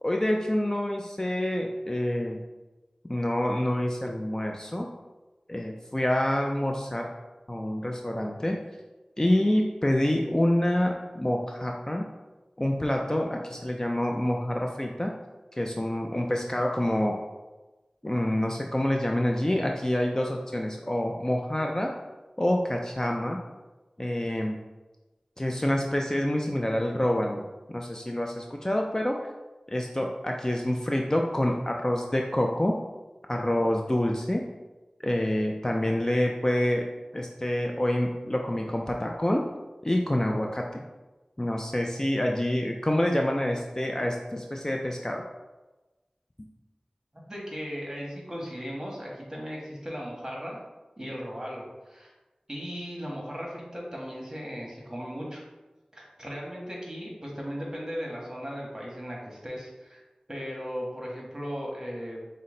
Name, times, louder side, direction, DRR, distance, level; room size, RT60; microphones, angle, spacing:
voice 1, 0.0-2.4 3.1-4.9 5.5-7.1 7.5-8.6 9.2-12.1 12.6-15.2 15.5-17.2 18.0-21.9 22.4-23.4 24.0-24.6 25.4-29.2 29.7-32.8 33.3-34.4 35.0-36.9 37.1-39.4 39.8-40.8 41.4-45.2 46.4-46.5, left 1 dB, 25° left, 1 dB, 0.4 m, -27 dB
voice 2, 47.3-50.6 51.0-52.1 52.5-55.4 55.9-60.0 60.3-62.2, equal, 25° right, -3 dB, 1.3 m, -37 dB
5.7 x 2.1 x 3.7 m, 1.1 s
wide cardioid pair, 40°, 2 cm